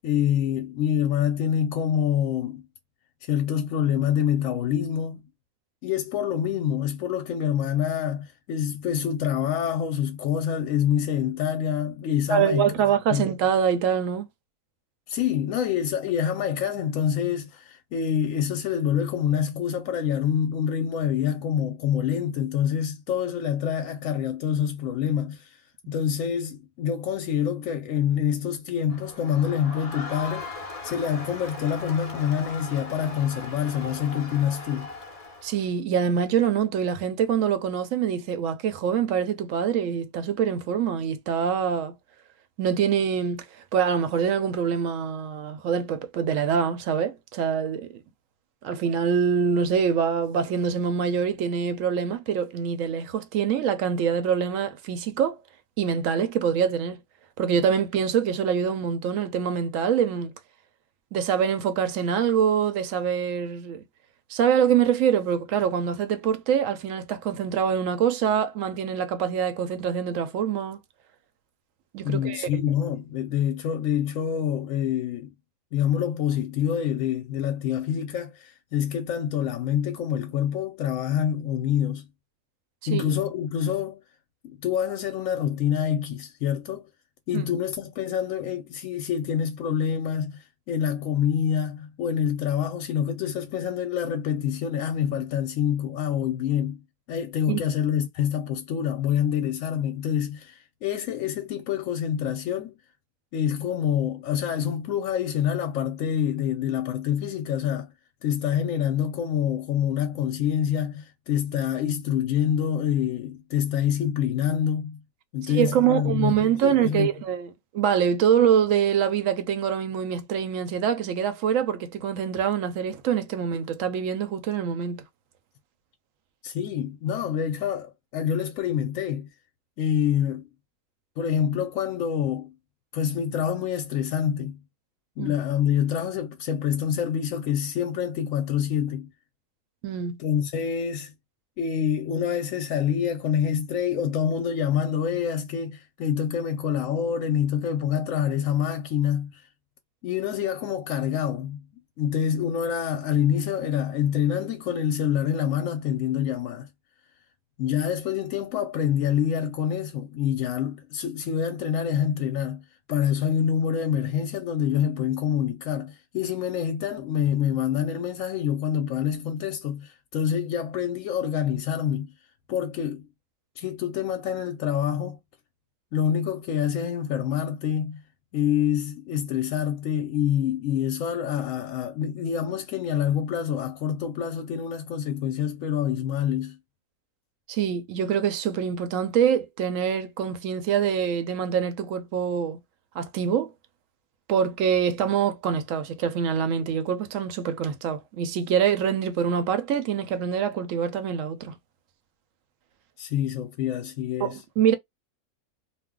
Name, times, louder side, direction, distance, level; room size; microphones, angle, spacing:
voice 1, 0.0-2.7 3.2-5.2 5.8-12.7 13.1-13.3 15.1-25.6 25.9-34.9 72.0-75.3 75.7-82.1 82.9-84.0 84.4-86.9 87.3-96.8 97.1-102.7 103.3-107.9 108.2-115.0 115.3-117.1 126.4-129.3 129.8-130.5 131.2-132.5 132.9-134.6 135.2-139.1 140.2-141.1 141.6-149.4 150.0-151.6 152.0-156.7 157.6-172.1 172.5-173.0 173.6-175.2 175.9-178.0 178.3-186.6 203.0-204.4, left 9 dB, 70° left, 0.9 m, -26 dB
voice 2, 12.3-14.3 35.4-41.9 42.6-43.5 43.7-48.0 48.6-55.4 55.8-57.0 57.4-60.3 61.1-63.8 64.3-70.8 71.9-72.5 82.9-83.1 87.3-87.5 97.5-97.6 115.5-125.0 135.2-135.3 139.8-140.2 187.5-192.6 192.9-193.5 194.3-201.6 204.2-204.7, right 8 dB, 70° right, 0.9 m, -25 dB
Crowd, 28.9-35.7, left 3 dB, 50° left, 0.4 m, -39 dB
2.5 x 2.0 x 3.5 m
omnidirectional pair, 1.5 m